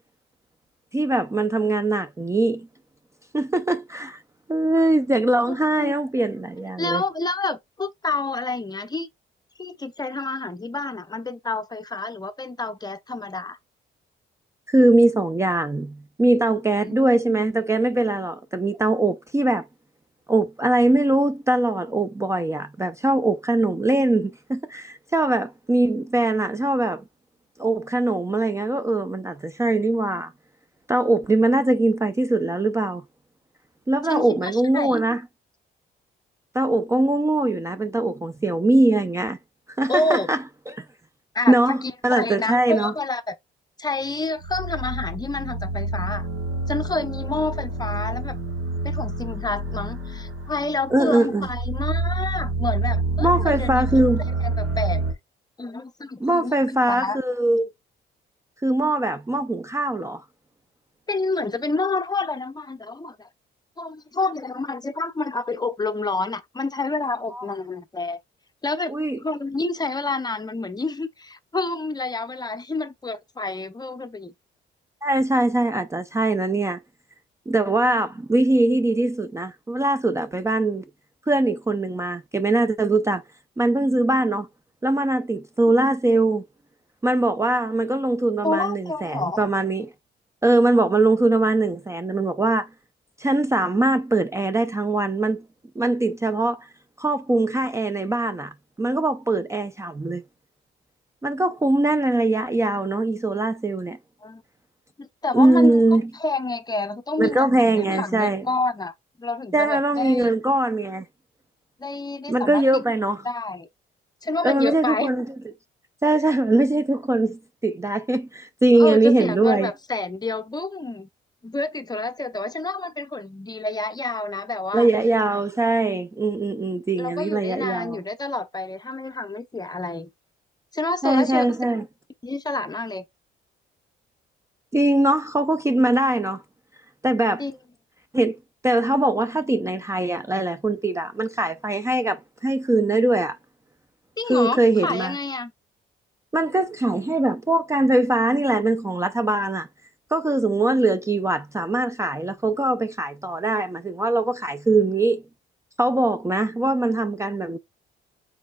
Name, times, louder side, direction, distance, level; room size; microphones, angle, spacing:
voice 1, 0.9-2.7 3.3-4.2 4.5-7.0 14.7-19.6 20.3-27.0 27.6-30.3 30.9-33.0 33.9-35.2 36.5-39.4 39.8-40.4 40.7-40.8 41.5-42.9 50.9-51.5 53.2-54.3 56.2-57.7 58.6-60.2 67.3-67.4 68.9-69.2 75.0-76.8 77.5-80.8 81.3-83.2 83.6-84.5 84.8-86.4 87.0-89.9 90.4-92.7 93.2-95.4 95.8-96.7 97.0-98.5 98.8-100.2 101.2-104.0 105.3-106.0 107.2-108.5 109.5-111.0 112.3-113.3 114.4-115.3 116.0-119.7 124.7-128.0 131.0-131.8 134.7-136.4 137.0-137.4 138.1-138.4 138.6-143.4 144.3-145.1 146.3-149.7 150.1-155.2 155.8-157.6, right 2 dB, 15° right, 0.5 m, -21 dB
voice 2, 6.8-9.1 9.6-13.6 16.9-17.4 34.1-35.0 39.9-40.3 41.3-43.4 43.8-46.3 46.7-48.4 48.8-53.9 54.4-55.0 55.6-57.2 61.1-63.3 63.8-68.2 68.6-68.9 69.2-74.3 85.8-85.9 88.4-89.4 104.2-104.4 105.0-105.8 106.2-110.3 111.8-112.8 113.2-113.7 114.2-115.1 118.8-121.1 121.4-124.9 127.0-130.1 130.7-131.6 132.2-133.0 137.4-137.6 144.2-145.5, left 3 dB, 20° left, 0.7 m, -28 dB
sound 1, 44.4-55.1, right 2 dB, 85° right, 1.6 m, -28 dB
5.0 x 4.1 x 2.3 m
cardioid pair, 90°, 20 cm